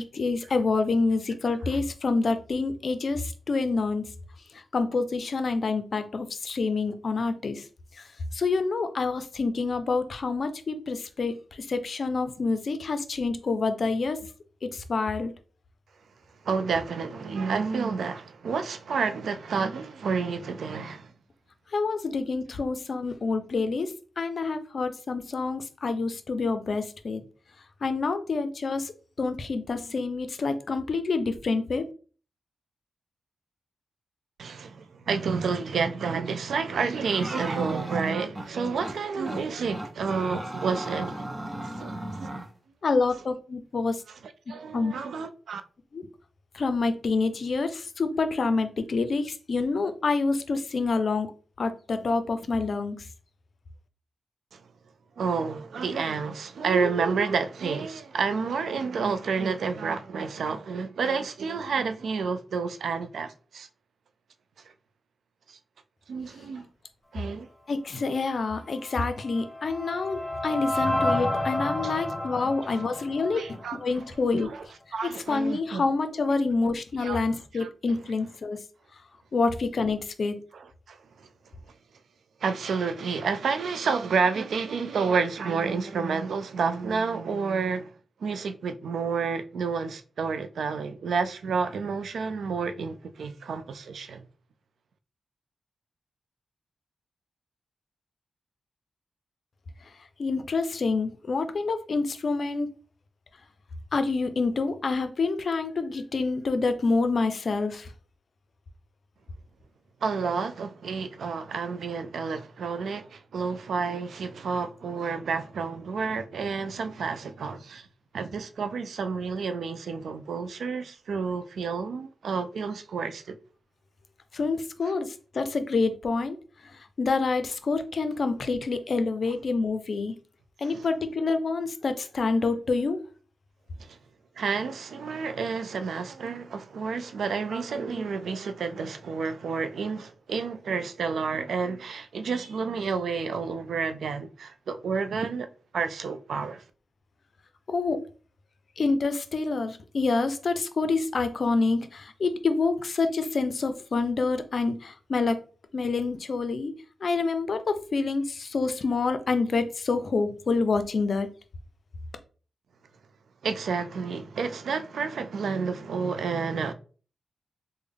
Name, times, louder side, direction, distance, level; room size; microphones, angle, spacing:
voice 1, 0.0-4.1 4.7-7.6 8.3-14.2 14.7-15.3 21.7-27.2 27.8-28.9 29.2-31.9 42.8-44.0 44.7-44.9 45.9-46.1 46.5-51.3 51.6-53.0 67.7-74.5 75.3-78.6 79.3-80.4 100.2-102.7 103.9-107.9 124.3-126.4 127.0-130.1 130.6-133.0 147.7-148.0 148.8-155.4 155.7-156.7 157.0-161.3, left 4 dB, 60° left, 0.4 m, -27 dB
voice 2, 16.4-21.1 34.4-41.3 41.6-42.3 44.1-45.6 54.5-54.6 55.2-63.7 65.5-65.6 66.1-66.7 67.1-67.5 70.7-70.8 71.8-72.0 73.3-73.8 74.3-74.7 74.9-75.8 77.0-77.2 77.5-77.7 80.5-81.3 82.4-87.9 88.2-94.2 110.0-117.9 118.1-123.4 124.8-125.0 130.6-130.9 133.8-134.0 134.4-145.5 145.7-146.6 163.4-166.7, right 5 dB, 80° right, 0.3 m, -30 dB
sound 1, 37.0-38.5 38.8-39.0 39.3-39.4 39.7-42.5, right 1 dB, 15° right, 0.5 m, -36 dB
sound 2, 68.9-74.1, left 1 dB, 15° left, 0.8 m, -30 dB
3.5 x 2.1 x 3.4 m
cardioid pair, 70°, 0 cm